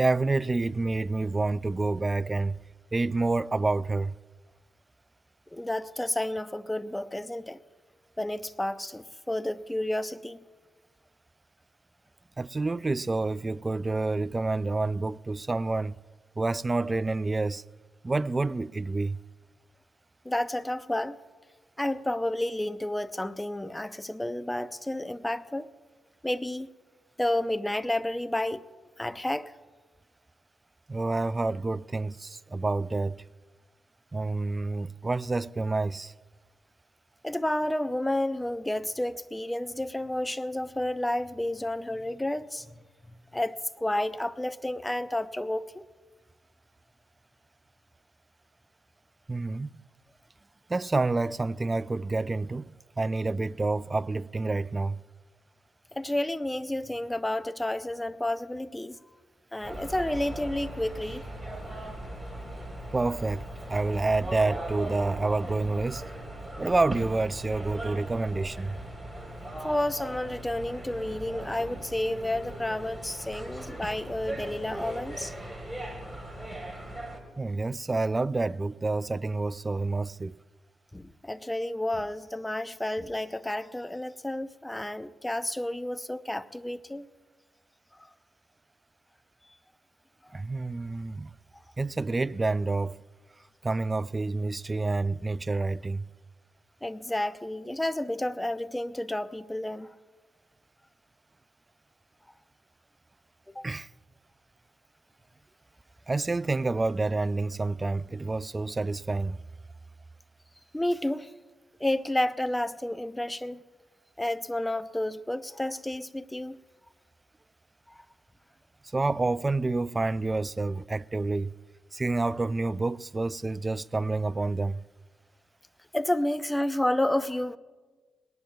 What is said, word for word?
Definitely, it made me want to go back and read more about her. That's the sign of a good book, isn't it? When it sparks further curiosity. Absolutely. So, if you could uh, recommend one book to someone who has not read in years, what would it be? That's a tough one. I would probably lean towards something accessible but still impactful. Maybe The Midnight Library by Matt Haig. Oh, I've heard good things about that. Um, what's the premise? It's about a woman who gets to experience different versions of her life based on her regrets. It's quite uplifting and thought provoking. Hmm. That sounds like something I could get into. I need a bit of uplifting right now. It really makes you think about the choices and possibilities, and it's a relatively quick read. Perfect. I will add that to the ever-growing list. What about you? What's your go-to recommendation? For someone returning to reading, I would say Where the Crawdads Sings by uh, Delilah Owens. Oh, yes, I love that book. The setting was so immersive. It really was. The marsh felt like a character in itself, and Kaya's story was so captivating. It's a great blend of coming-of-age mystery and nature writing. Exactly. It has a bit of everything to draw people in. I still think about that ending sometime. It was so satisfying. Me too. It left a lasting impression. It's one of those books that stays with you. So, how often do you find yourself actively seeking out of new books versus just stumbling upon them? It's a mix. I follow a few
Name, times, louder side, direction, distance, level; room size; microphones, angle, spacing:
voice 1, 0.0-2.6 2.9-4.2 12.4-16.0 16.4-17.6 18.0-19.2 30.9-33.2 34.1-36.1 49.3-49.7 50.7-52.7 53.0-55.0 62.9-63.4 63.7-66.1 66.6-68.8 77.4-80.3 90.3-91.3 91.8-93.0 93.6-96.1 103.6-103.9 106.1-109.4 118.9-121.5 121.9-124.8, right 3 dB, 30° right, 0.3 m, -28 dB
voice 2, 5.5-7.6 8.2-10.4 20.2-21.2 21.8-25.7 26.2-26.7 27.2-28.6 29.0-29.5 37.2-42.8 43.1-45.8 55.9-59.0 59.5-61.2 69.6-75.3 80.9-87.1 90.3-90.4 91.5-91.6 96.8-99.9 103.5-103.7 110.7-111.3 111.8-113.6 114.2-116.6 117.9-118.0 125.9-127.6, left 1 dB, 10° left, 0.6 m, -31 dB
sound 1, 59.6-77.2, right 1 dB, 10° right, 3.9 m, -39 dB
21.0 x 18.5 x 2.3 m
hypercardioid pair, 45°, 0 cm